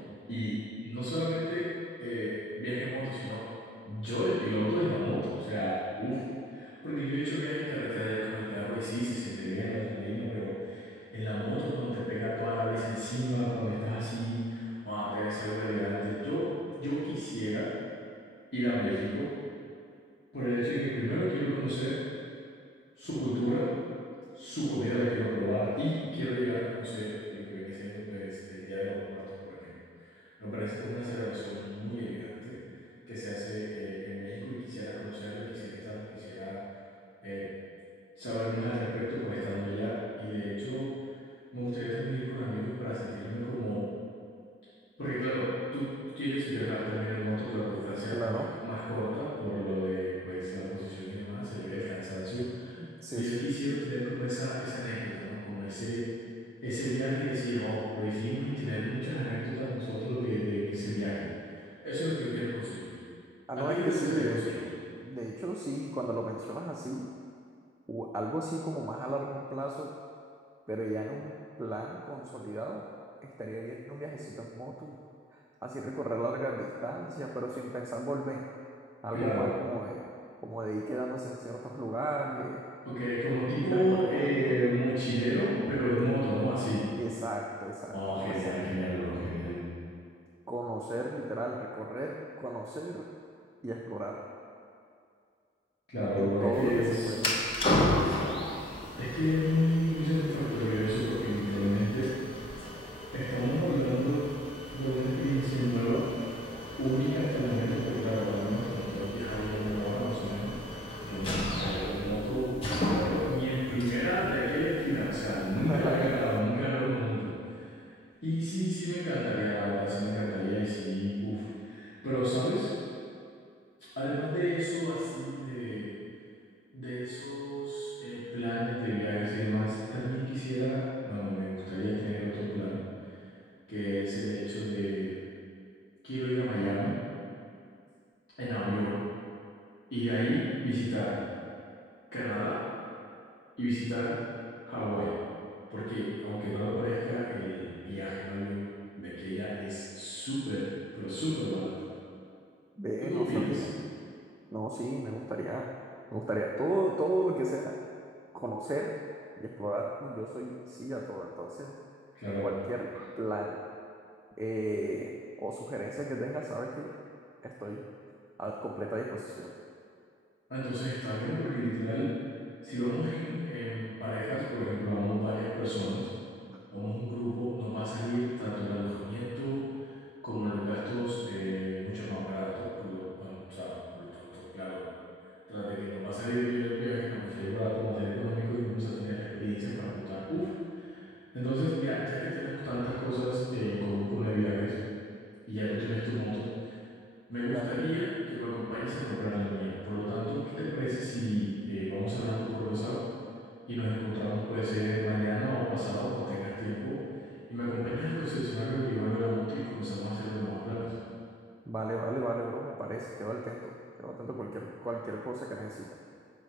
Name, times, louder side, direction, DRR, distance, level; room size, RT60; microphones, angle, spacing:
voice 1, 0.8-1.7 2.0-3.4 3.8-16.5 16.8-17.7 18.5-19.3 20.3-22.0 23.0-23.7 24.3-29.7 30.1-32.6 33.1-36.6 37.2-37.4 38.2-40.9 41.5-43.8 45.0-45.9 46.1-52.8 53.1-56.0 56.6-63.0 63.6-64.6 79.1-79.5 82.8-86.8 87.9-89.6 95.9-97.2 99.0-102.1 103.1-104.2 104.7-106.1 106.8-112.5 112.9-117.8 118.2-122.7 124.0-125.9 126.7-133.2 133.7-135.2 136.0-136.9 138.4-139.0 139.9-141.2 142.1-142.6 143.6-144.1 144.6-145.1 145.7-148.7 148.9-150.7 150.9-151.7 153.0-153.6 162.1-162.5 170.5-172.3 172.6-176.1 176.7-184.9 185.5-190.5 190.7-194.7 195.5-196.8 197.3-203.0 203.7-210.9, equal, 75° left, -13 dB, 1.6 m, -32 dB
voice 2, 48.1-48.5 52.8-53.3 63.5-64.7 65.0-67.1 67.9-69.9 70.7-72.8 73.2-75.0 75.3-78.4 79.0-80.0 80.4-82.6 83.6-84.5 87.0-88.3 90.5-93.0 93.6-94.2 96.2-97.3 115.6-116.0 152.8-153.8 154.5-155.7 156.1-157.7 158.3-158.9 159.4-161.7 162.4-163.6 164.4-165.1 165.4-166.9 167.4-167.8 168.4-169.5 197.5-197.8 211.7-213.7 214.0-216.0, right 1 dB, 15° right, -2 dB, 0.3 m, -35 dB
sound 1, 96.5-116.4, left 1 dB, 30° left, 0.6 m, -35 dB
6.3 x 4.2 x 4.9 m, 2.3 s
head